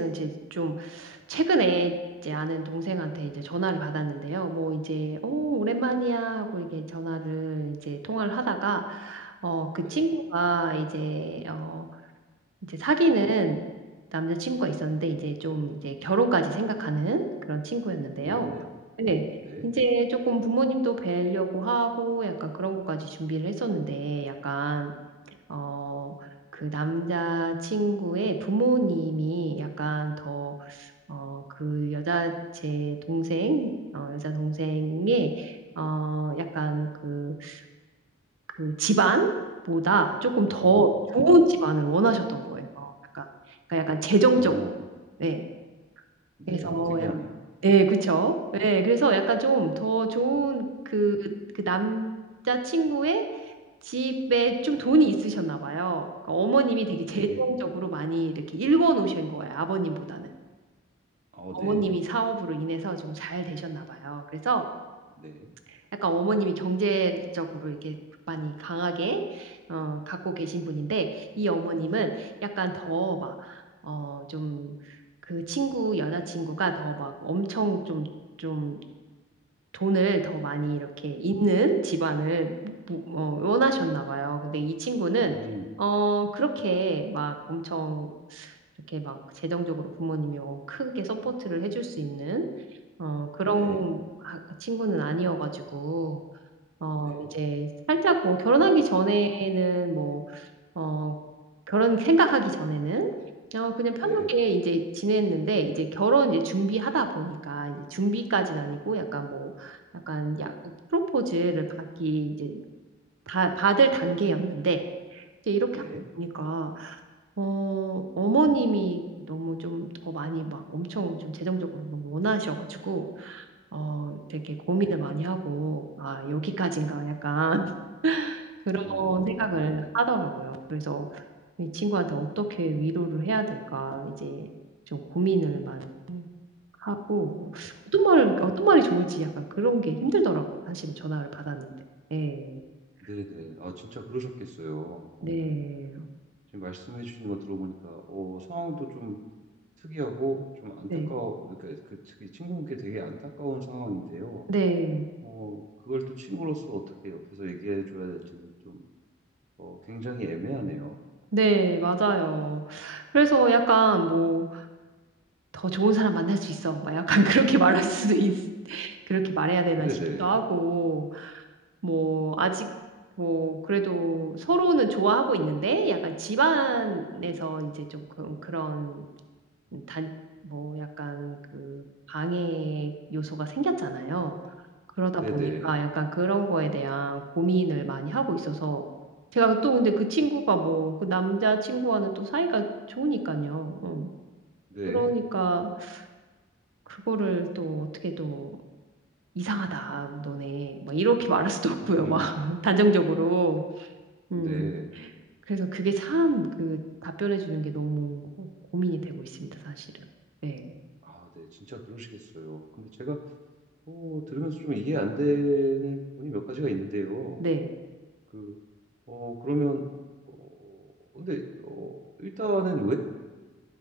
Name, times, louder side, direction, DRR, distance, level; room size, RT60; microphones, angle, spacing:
voice 1, 0.0-1.9 2.2-11.9 12.7-13.6 14.1-18.5 19.0-19.2 19.6-24.9 25.5-26.2 26.5-32.3 32.6-37.6 38.6-39.3 39.6-43.2 43.7-44.6 45.2-45.5 46.5-47.1 47.6-52.1 52.4-53.2 53.9-60.3 61.5-64.7 66.0-68.0 68.3-74.7 75.3-78.1 78.4-78.8 79.7-85.3 85.8-88.5 88.9-92.5 93.0-96.2 96.8-100.5 100.8-101.1 101.7-103.1 103.5-109.8 110.1-110.5 110.9-112.6 113.3-114.8 115.1-115.8 116.2-117.0 117.4-123.4 123.7-127.7 128.0-131.2 131.6-134.5 134.9-136.3 136.8-141.7 142.1-142.6 145.2-146.1 150.9-151.1 154.5-155.1 161.3-164.6 165.5-169.9 170.2-171.4 171.8-172.7 173.2-179.0 179.7-180.1 180.4-184.3 185.0-188.8 189.3-192.6 193.0-194.1 194.9-196.0 197.1-198.5 199.4-203.6 204.3-205.1 205.5-208.5 208.7-209.9 210.4-210.8 217.4-217.7, right 3 dB, 85° right, 8 dB, 0.6 m, -26 dB
voice 2, 18.2-18.7 19.4-19.7 40.7-40.9 44.4-44.7 46.4-47.4 57.1-57.4 61.3-61.9 65.2-65.5 85.3-85.7 93.5-93.8 97.0-97.3 104.0-104.3 115.7-116.0 128.8-129.0 129.6-129.8 143.1-145.3 146.5-149.2 149.8-151.8 152.1-154.5 155.2-158.9 159.6-161.0 169.8-170.3 185.2-185.8 194.7-195.1 201.8-202.3 204.4-204.9 211.0-213.2 213.9-217.4 218.3-218.5 219.1-219.9 220.4-220.9 221.1-223.0, right 1 dB, 40° right, 5 dB, 0.6 m, -33 dB
11.5 x 4.6 x 3.5 m, 1.3 s
head